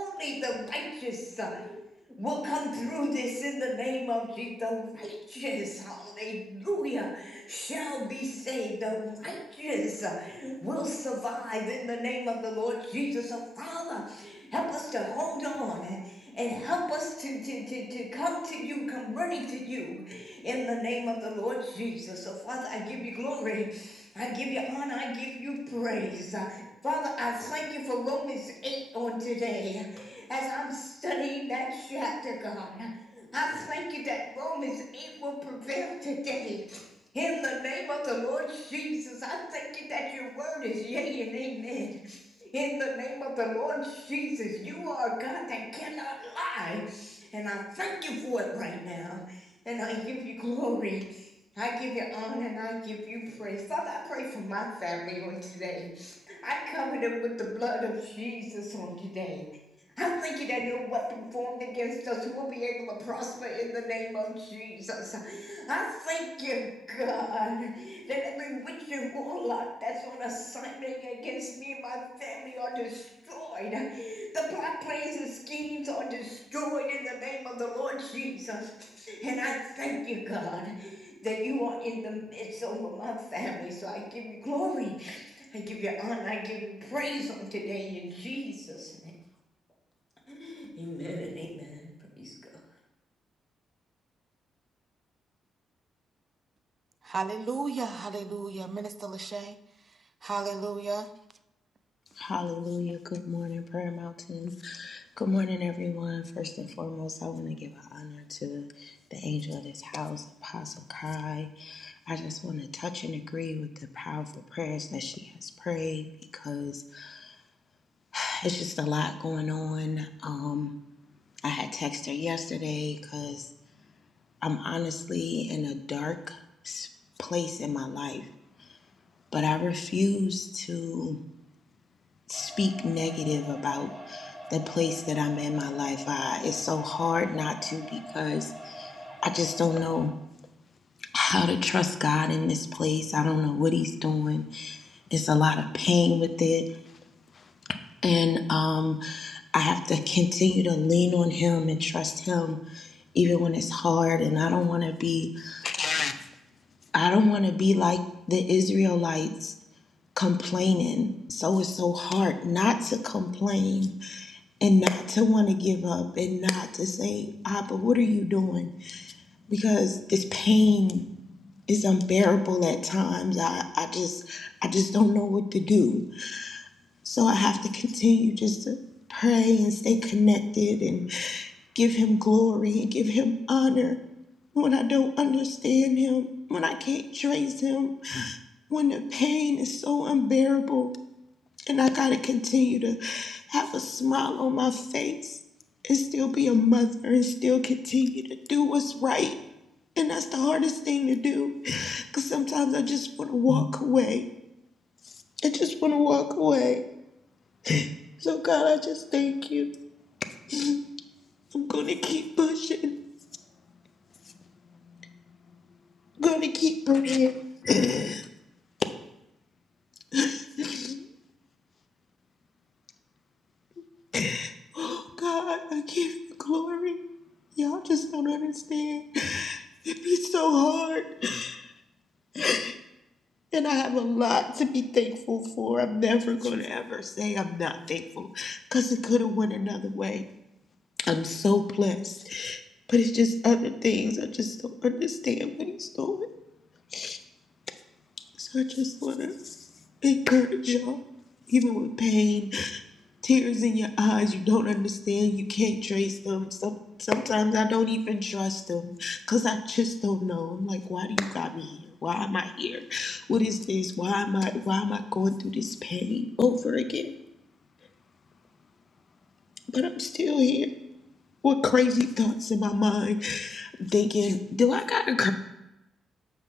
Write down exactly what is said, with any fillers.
Only the righteous son will come through this in the name of Jesus. The righteous, hallelujah, shall be saved. The righteous will survive in the name of the Lord Jesus. So Father, help us to hold on and, and help us to, to, to, to come to you, come running to you in the name of the Lord Jesus. So Father, I give you glory. I give you honor. I give you praise. Father, I thank you for Romans eight on today. As I'm studying that chapter, God, I thank you that Romans eight will prevail today. In the name of the Lord Jesus, I thank you that your word is yea and amen. In the name of the Lord Jesus, you are a God that cannot lie. And I thank you for it right now. And I give you glory. I give you honor and I give you praise. Father, I pray for my family on today. I cover them with the blood of Jesus on today. I thank you that no weapon formed against us will be able to prosper in the name of Jesus. I thank you, God, that every witch and warlock that's on assignment against me and my family are destroyed. The plot, plans, and schemes are destroyed in the name of the Lord Jesus. And I thank you, God, that you are in the midst over my family. So I give you glory, I give you honor, I give you praise on today in Jesus' name. Amen and amen. Praise God. Hallelujah, hallelujah. Minister Lachey, hallelujah. Hallelujah. Good morning, Prayer Mountain. Good morning, everyone. First and foremost, I want to give an honor to the angel of this house, Apostle Kai. I just want to touch and agree with the powerful prayers that she has prayed, because it's just a lot going on. Um, I had texted her yesterday because I'm honestly in a dark place in my life, but I refuse to speak negative about the place that I'm in my life. I, it's so hard not to, because I just don't know how to trust God in this place. I don't know what he's doing. It's a lot of pain with it. And um, I have to continue to lean on him and trust him even when it's hard. And I don't want to be, I don't want to be like the Israelites complaining. So it's so hard not to complain and not to want to give up and not to say, Abba, what are you doing? Because this pain is unbearable at times. I, I just, I just don't know what to do. So I have to continue just to pray and stay connected and give him glory and give him honor when I don't understand him, when I can't trace him, when the pain is so unbearable. And I got to continue to have a smile on my face and still be a mother and still continue to do what's right. And that's the hardest thing to do, because sometimes I just want to walk away. I just want to walk away. So God, I just thank you. I'm going to keep pushing. I'm going to keep praying. Oh God, I give you glory. Y'all just don't understand. It'd be so hard. And I have a lot to be thankful for. I'm never going to ever say I'm not thankful, because it could have went another way. I'm so blessed. But it's just other things. I just don't understand what he's doing. So I just want to encourage y'all, even with pain, tears in your eyes, you don't understand, you can't trace them. Some, sometimes I don't even trust them, because I just don't know. I'm like, why do you got me here? Why am I here? What is this? Why am I why am I going through this pain over again? But I'm still here with crazy thoughts in my mind. I'm thinking, do I gotta cry?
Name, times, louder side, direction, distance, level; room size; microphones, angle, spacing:
voice 1, 0.0-36.9 37.1-51.3 51.6-59.5 60.0-89.1 90.3-91.9 92.2-92.5, left 1 dB, 15° left, 2.3 m, -34 dB
voice 2, 97.1-99.5 100.2-101.1, right 4 dB, 35° right, 0.5 m, -34 dB
voice 3, 102.2-113.7 113.9-114.2 114.5-116.1 116.3-117.3 118.1-120.7 121.4-123.5 124.4-126.4 126.6-126.9 127.2-128.3 129.3-131.2 132.3-138.9 139.2-140.1 141.1-146.6 147.7-147.8 148.0-152.9 153.1-156.1 156.9-158.0 158.3-159.5 160.2-169.2 169.5-171.2 171.7-176.7 177.0-178.8 179.1-184.0 184.5-188.4 188.7-190.9 191.7-195.4 195.8-198.2 198.5-199.3 200.0-204.2 205.0-205.1 205.4-206.8 207.6-207.9 208.2-209.7 210.5-210.8 211.5-212.9 215.0-215.1 216.2-217.3 217.6-218.3 220.1-221.1 223.8-223.9 224.1-227.0 227.6-231.7 232.3-232.8 233.5-240.2 241.0-242.6 242.9-246.3 246.9-247.2 248.4-249.7 250.0-251.0 251.5-252.8 253.2-267.2 269.7-270.7 271.4-275.3, left 4 dB, 45° left, 0.5 m, -26 dB
sound 1, 132.3-140.0, equal, ahead, 1.6 m, -44 dB
7.1 x 5.7 x 3.6 m
cardioid pair, 95°, 0 cm